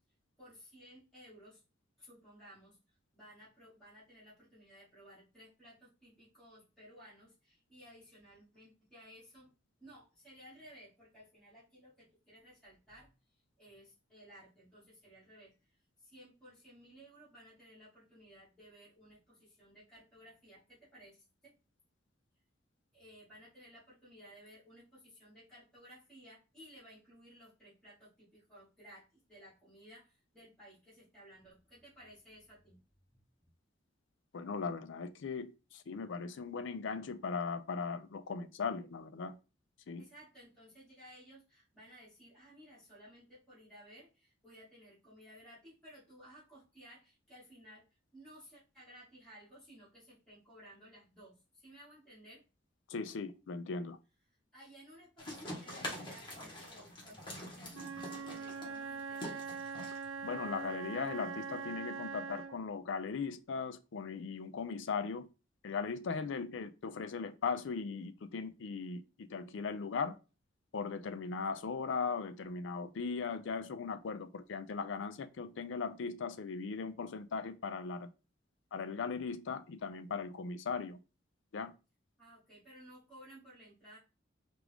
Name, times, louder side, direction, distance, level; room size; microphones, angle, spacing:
voice 1, 0.4-1.6 2.0-2.8 3.1-9.5 9.8-21.5 22.9-32.8 33.1-33.5 40.0-52.4 54.3-59.6 82.2-84.0, equal, 5° left, 2.3 m, -57 dB
voice 2, 34.3-39.4 39.9-40.0 52.9-54.0 60.2-65.3 65.6-70.2 70.7-78.1 78.7-81.0 81.5-81.7, left 5 dB, 70° left, 0.4 m, -38 dB
sound 1, 55.2-61.6, left 1 dB, 25° left, 1.4 m, -46 dB
Wind instrument woodwind instrument, 57.7-62.7, right 5 dB, 80° right, 0.4 m, -42 dB
4.6 x 2.5 x 3.4 m
head